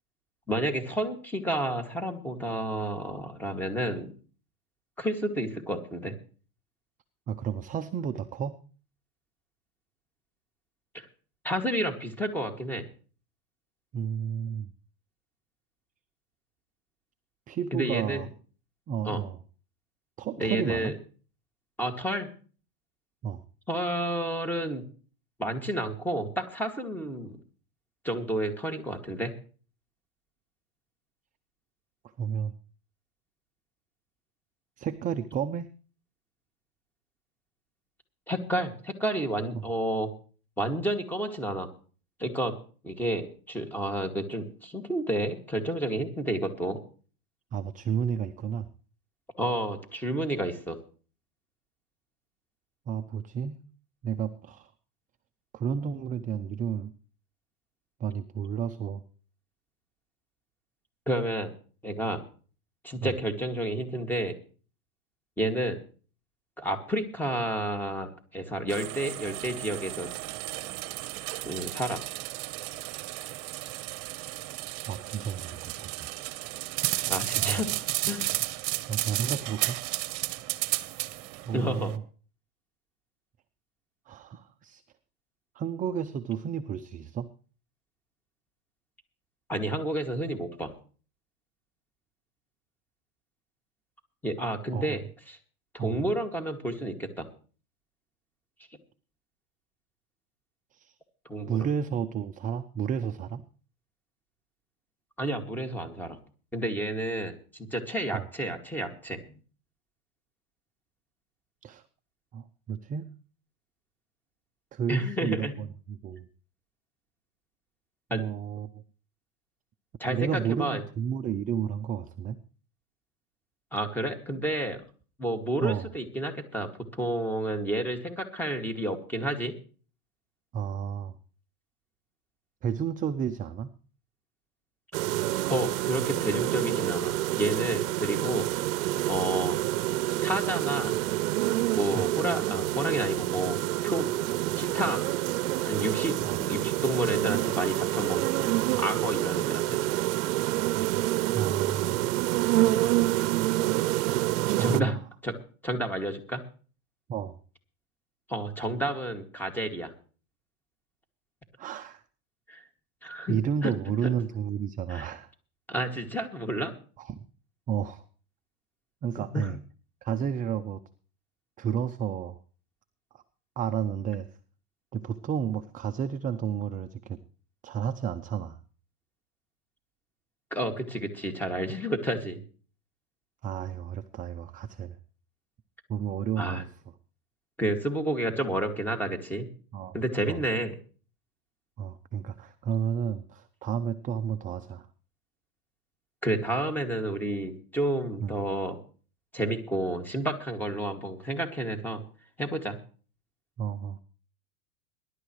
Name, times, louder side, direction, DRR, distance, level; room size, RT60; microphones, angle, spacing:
voice 1, 0.5-4.1 5.0-6.1 10.9-11.1 11.4-12.9 17.7-18.2 19.1-19.2 20.4-20.9 21.8-22.3 23.7-24.8 25.4-27.4 28.0-29.3 38.3-40.1 40.6-41.7 42.2-42.5 42.8-46.8 49.4-50.8 61.1-61.5 61.8-62.2 62.8-64.3 65.4-65.8 66.6-70.1 71.4-72.0 77.1-77.7 78.1-78.3 81.5-81.9 89.5-90.7 94.2-95.4 95.7-97.3 101.3-101.6 105.2-106.2 106.5-107.3 107.7-109.2 114.9-115.5 118.1-118.2 120.0-120.8 123.7-124.8 125.2-129.5 135.5-138.5 139.1-139.6 140.2-141.0 141.8-144.1 144.6-145.0 145.6-148.4 148.8-149.8 154.6-155.4 155.6-156.4 158.3-159.9 162.5-162.6 163.0-163.7 164.9-165.1 165.7-166.7 169.3-169.5 180.5-182.4 186.4-186.6 187.6-189.5 189.9-190.8 196.2-198.8 199.3-202.0 202.4-202.8, right 1 dB, 5° left, 6 dB, 2.3 m, -30 dB
voice 2, 7.3-8.6 13.9-14.7 17.5-18.3 18.9-19.4 20.2-21.0 23.2-23.4 32.2-32.5 34.8-35.7 47.5-48.7 52.9-53.6 54.0-54.7 55.5-56.9 58.0-59.0 63.0-63.1 74.6-76.1 77.4-77.6 78.9-79.8 81.5-82.0 84.1-84.8 85.5-87.3 94.7-95.0 95.8-96.0 100.7-100.9 101.5-103.4 108.1-108.3 111.6-111.8 112.3-113.1 114.7-116.3 118.1-118.7 120.1-122.4 125.6-125.9 130.5-131.2 132.6-133.7 141.9-142.1 146.2-146.4 151.3-152.0 154.6-155.0 157.1-157.4 161.6-162.0 163.3-165.3 167.0-167.2 167.7-168.0 169.0-169.6 170.0-170.8 171.6-172.4 173.1-173.2 173.6-174.3 174.9-177.2 177.6-178.6 183.4-184.9 185.9-186.7 189.7-189.9 190.3-190.4 191.8-194.9 198.2-198.3 203.6-204.0, right 8 dB, 20° right, 9 dB, 0.5 m, -32 dB
sound 1, 68.7-82.0, right 19 dB, 45° right, 1.1 m, -33 dB
sound 2, 134.9-154.8, right 16 dB, 60° right, 0.8 m, -27 dB
21.5 x 11.5 x 3.2 m, 0.39 s
hypercardioid pair, 125°, 45 cm